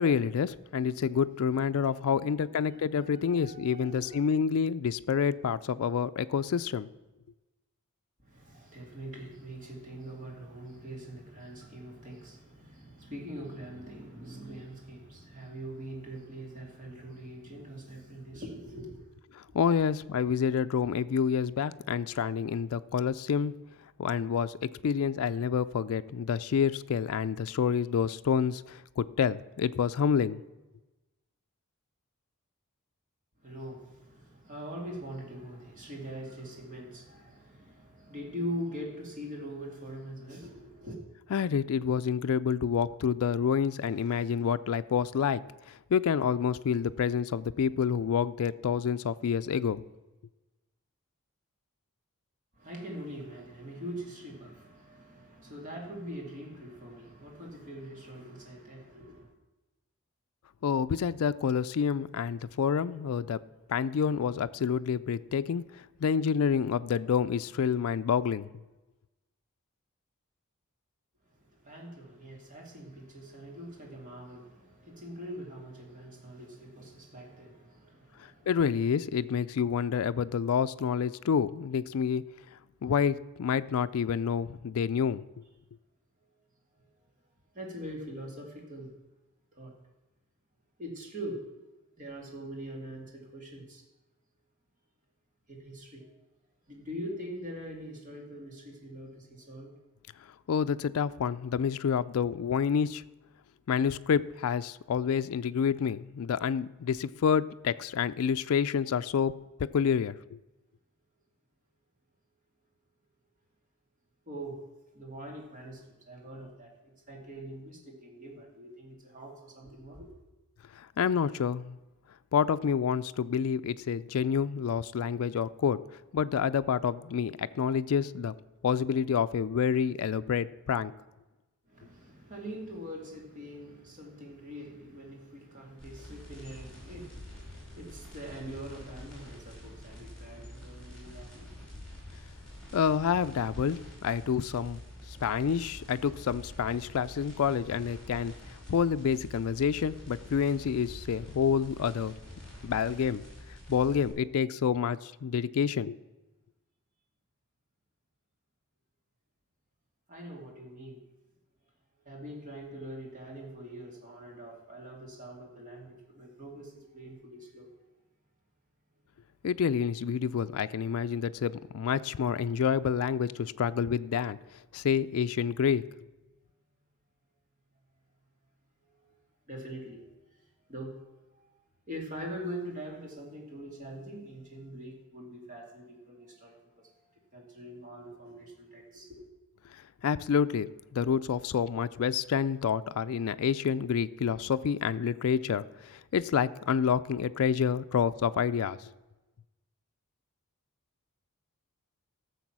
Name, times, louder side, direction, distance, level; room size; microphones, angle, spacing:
voice 1, 0.0-6.9 19.3-23.5 24.0-30.4 41.3-49.8 60.6-63.4 63.7-68.5 78.5-82.2 82.8-85.2 100.5-103.0 103.7-109.3 109.6-110.4 120.7-121.8 122.3-125.8 126.1-128.3 128.6-130.9 142.7-144.8 145.1-152.1 152.6-153.2 153.7-156.0 169.4-174.4 174.7-175.8 190.0-198.9, left 7 dB, 75° left, 0.4 m, -28 dB
voice 2, 2.7-4.2 8.2-19.1 19.5-19.8 33.4-41.0 52.5-59.3 71.3-78.5 86.7-87.0 87.5-88.9 89.5-89.8 90.8-91.4 92.0-93.8 95.5-96.2 96.7-99.7 114.3-114.6 114.9-120.1 131.6-142.5 160.1-161.0 162.0-167.7 178.8-179.2 179.5-180.0 180.3-181.5 181.9-186.9 187.3-189.3, equal, 35° right, 2.5 m, -43 dB
sound 1, 135.8-154.1, left 1 dB, 5° left, 4.9 m, -47 dB
13.5 x 7.0 x 6.0 m
head